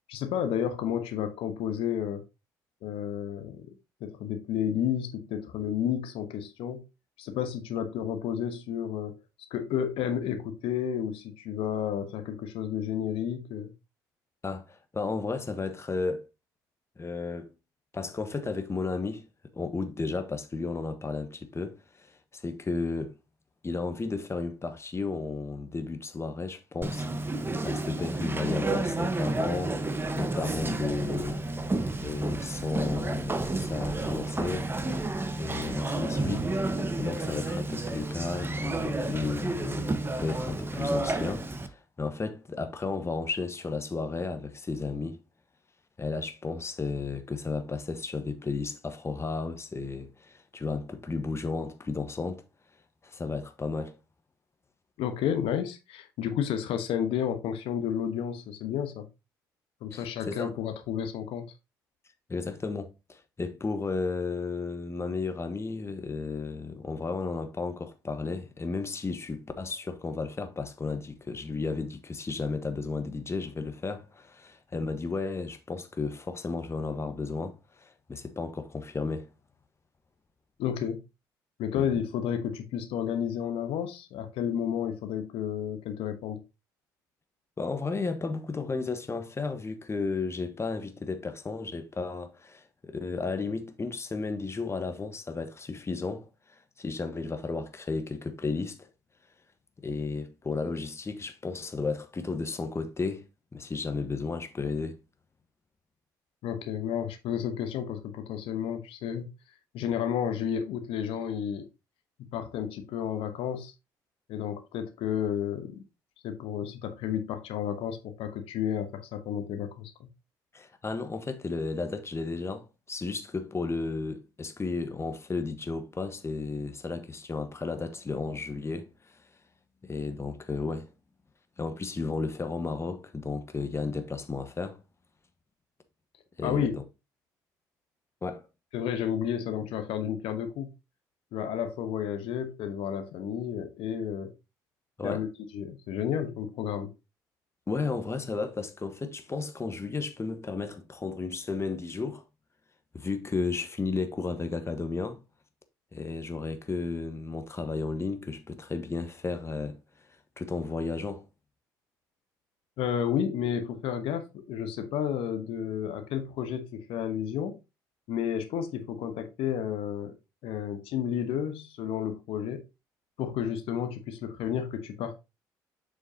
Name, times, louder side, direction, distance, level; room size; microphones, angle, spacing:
voice 1, 0.1-2.2 2.8-6.8 7.2-9.2 9.5-13.7 55.0-59.1 59.8-61.4 80.6-81.0 81.6-86.4 106.4-109.3 109.7-111.7 112.2-113.7 114.3-115.8 116.2-120.1 136.4-136.8 138.7-140.7 141.3-144.3 145.0-145.3 145.5-146.9 162.8-167.6 168.1-170.2 170.4-172.6 173.2-175.2, left 9 dB, 65° left, 1.2 m, -31 dB
voice 2, 14.4-16.3 17.0-17.5 17.9-19.2 19.5-23.1 23.6-31.4 32.0-35.0 35.4-36.6 37.0-39.9 40.2-45.2 46.0-52.4 53.0-53.9 59.9-60.5 62.3-79.3 81.8-81.9 87.6-98.9 99.8-103.2 103.5-105.0 120.5-129.2 129.8-130.9 131.6-134.8 136.4-136.8 138.2-138.5 145.0-145.2 147.7-152.2 152.9-155.2 155.9-159.8 160.4-161.3, left 4 dB, 25° left, 1.3 m, -33 dB
Conversation, 26.8-41.7, right 2 dB, 20° right, 1.2 m, -31 dB
7.5 x 6.3 x 2.8 m
hypercardioid pair, 55°, 10 cm